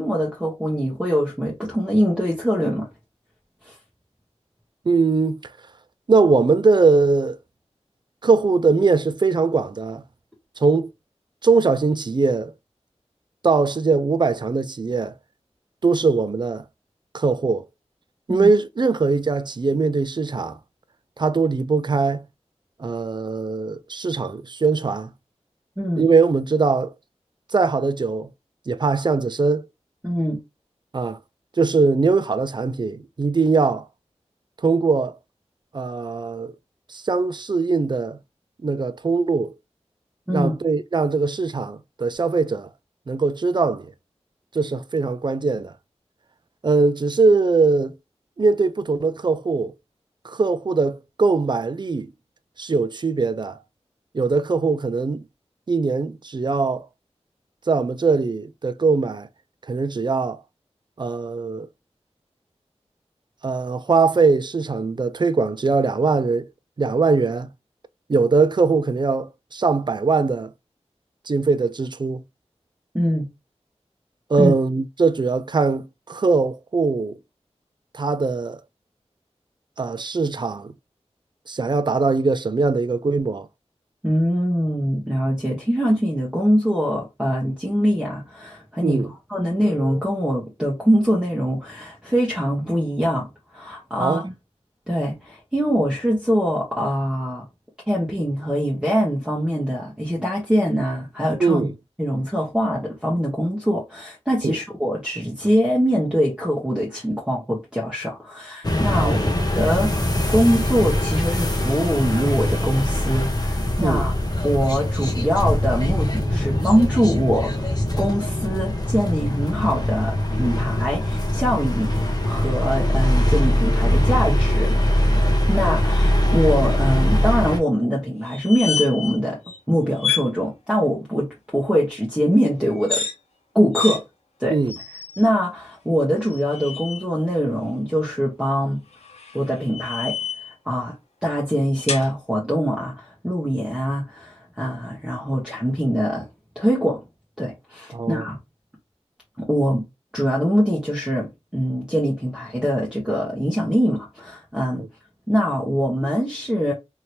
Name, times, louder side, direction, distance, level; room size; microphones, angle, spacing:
voice 1, 0.0-2.9 3.6-3.7 18.3-18.5 25.8-26.0 30.0-30.4 40.3-40.5 72.9-73.3 74.4-74.5 84.0-89.0 89.3-94.3 94.9-97.5 97.9-101.7 102.0-109.2 109.5-114.1 114.4-124.8 125.5-129.4 129.7-133.0 133.5-134.0 134.4-134.6 135.2-138.8 139.3-140.1 140.6-140.9 141.2-146.3 146.6-147.0 147.4-148.4 149.5-149.9 150.1-154.8 155.3-156.7, equal, 10° right, 1.0 m, -23 dB
voice 2, 4.9-5.4 6.1-7.4 8.2-10.0 10.6-10.9 11.4-12.5 13.4-15.1 15.8-16.6 17.1-17.6 18.3-20.6 21.2-22.2 22.8-25.1 26.0-26.9 27.5-28.3 28.7-29.7 30.9-31.2 31.6-33.8 34.6-35.2 35.7-36.5 36.9-38.2 38.6-39.5 40.3-42.7 43.1-43.9 44.5-45.7 46.6-47.9 48.4-49.7 50.2-52.1 52.6-53.6 54.1-55.2 55.7-56.9 57.7-59.3 59.7-60.4 61.0-61.7 63.4-66.5 66.8-67.5 68.1-70.5 71.3-72.2 74.3-77.2 77.9-78.6 79.8-80.7 81.5-83.5 88.8-89.1 94.0-94.2 101.4-101.7 104.4-104.6 108.9-109.2 113.8-114.1 134.5-134.7 147.9-148.3 154.8-154.9, right 4 dB, 40° right, 0.4 m, -21 dB
sound 1, 108.6-127.6, left 1 dB, 35° left, 0.8 m, -22 dB
sound 2, 128.3-129.2 129.5-129.6 130.0-130.3 132.7-133.1 133.7-134.0 134.7-135.3 136.2-137.0 138.9-140.5 141.9-142.1, left 6 dB, 70° left, 0.9 m, -28 dB
2.8 x 2.8 x 3.1 m
wide cardioid pair, 65°, 12 cm